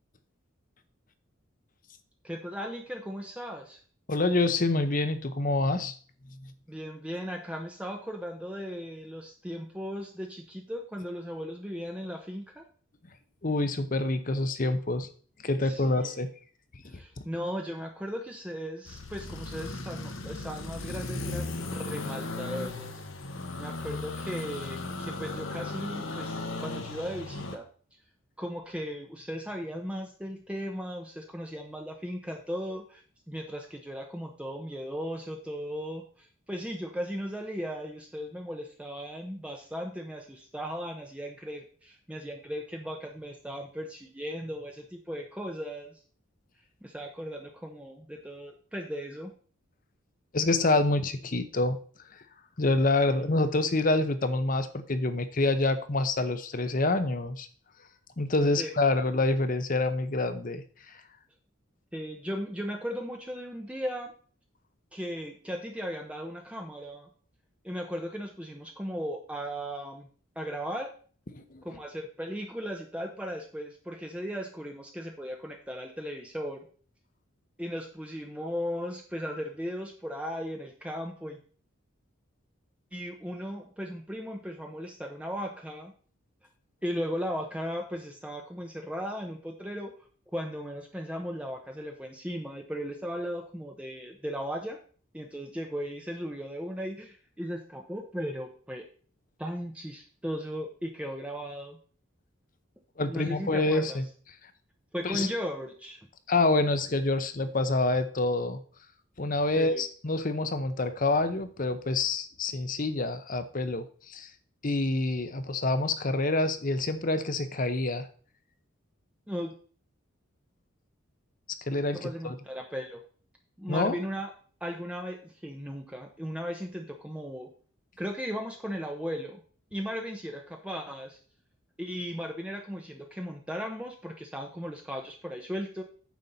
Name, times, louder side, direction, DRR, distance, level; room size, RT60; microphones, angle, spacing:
voice 1, 2.2-3.8 6.7-12.6 15.6-16.2 16.9-23.0 23.6-27.7 28.4-46.0 46.8-49.4 53.1-53.3 58.6-58.8 61.9-64.1 64.9-67.1 67.6-70.1 70.4-70.9 71.6-76.7 77.6-81.4 82.9-85.9 86.8-89.9 90.3-94.8 95.1-98.9 99.4-101.8 103.1-104.0 104.9-106.1 109.6-109.8 119.3-119.5 121.9-123.0 123.6-124.3 124.6-127.5 128.0-129.4 129.7-131.2 131.8-135.8, equal, 5° right, 2 dB, 0.8 m, -37 dB
voice 2, 4.1-5.9 6.4-6.5 13.4-15.1 15.4-16.3 16.8-17.0 50.3-51.8 52.6-57.5 58.2-61.0 71.3-71.6 103.0-104.0 105.0-105.3 106.3-108.6 109.2-114.3 114.6-118.1 121.7-122.3 123.7-123.9, left 2 dB, 40° left, 10 dB, 0.8 m, -27 dB
sound 1, 18.9-27.6, left 2 dB, 70° left, 1.2 m, -36 dB
9.2 x 7.3 x 4.1 m, 0.43 s
head